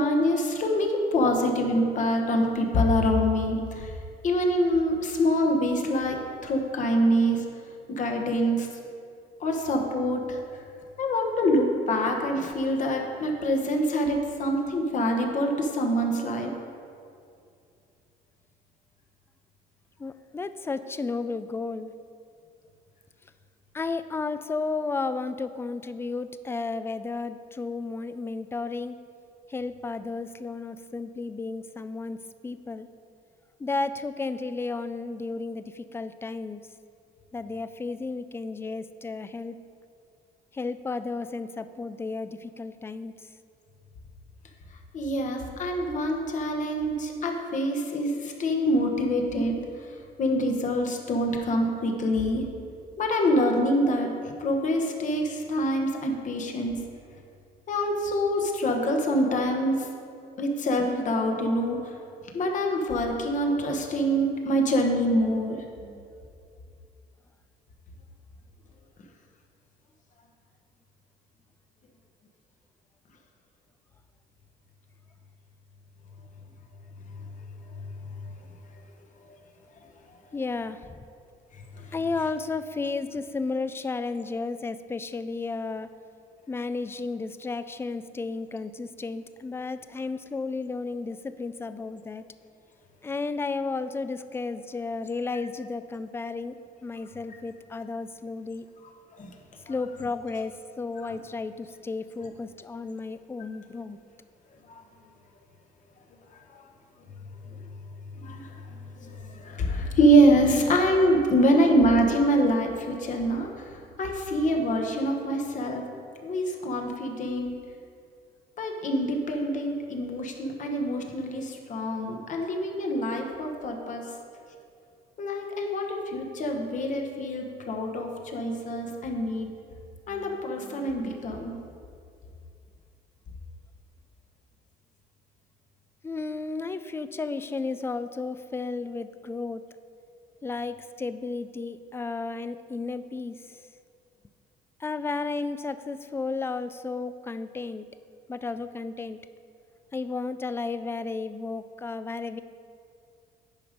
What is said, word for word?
And used to make a positive impact on people around me, even in small ways like through kindness, guidance, or support. I want to look back and feel that my presence added something valuable to someone's life. Uh, That's such a noble goal. I also uh, want to contribute, uh, whether through mon- mentoring, help others learn, or simply being someone's people that who can rely on during the difficult times that they are facing. We can just uh, help help others and support their difficult times. Yes, and one challenge I face is staying motivated when results don't come quickly. But I'm learning that progress takes time and patience. I also struggle sometimes with self doubt, you know, but I'm working on trusting my journey more. Yeah, I also faced similar challenges, especially uh, managing distraction and staying consistent. But I am slowly learning disciplines about that. And I have also discussed, uh, realized that comparing myself with others slowly, slow progress. So I try to stay focused on my own growth. Yes, and when I imagine my life future now, I see a version of myself who is confident but independent, emotional and emotionally strong, and living a life of purpose. Like I want a future where I feel proud of choices I made and the person I become. Hmm, my future vision is also filled with growth, like stability uh, and inner peace. Uh, where I am successful, also content, but also content. I want a life where I work, uh, where I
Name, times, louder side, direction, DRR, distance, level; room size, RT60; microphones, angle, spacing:
voice 1, 0.0-3.9 4.2-7.4 7.9-8.7 9.4-10.4 11.0-16.5 44.9-49.6 50.2-52.5 53.0-56.7 57.7-59.9 60.4-61.9 62.3-66.0 77.1-77.3 77.7-77.9 78.2-78.3 81.5-81.8 99.1-99.3 104.7-104.8 106.5-106.6 107.5-107.6 108.1-115.8 116.2-117.6 118.6-124.0 125.2-129.5 130.1-131.6, equal, 50° left, 2 dB, 1.2 m, -25 dB
voice 2, 20.0-21.9 23.7-29.0 29.5-32.9 33.6-36.6 37.3-39.6 40.5-43.3 80.3-81.1 81.9-85.9 86.5-92.3 93.0-98.7 99.7-104.0 136.0-139.6 140.4-143.6 144.8-147.9 148.3-149.2 149.9-152.4, left 3 dB, 15° left, 12 dB, 0.3 m, -33 dB
10.5 x 5.0 x 5.2 m, 2.4 s
cardioid pair, 110°, 17 cm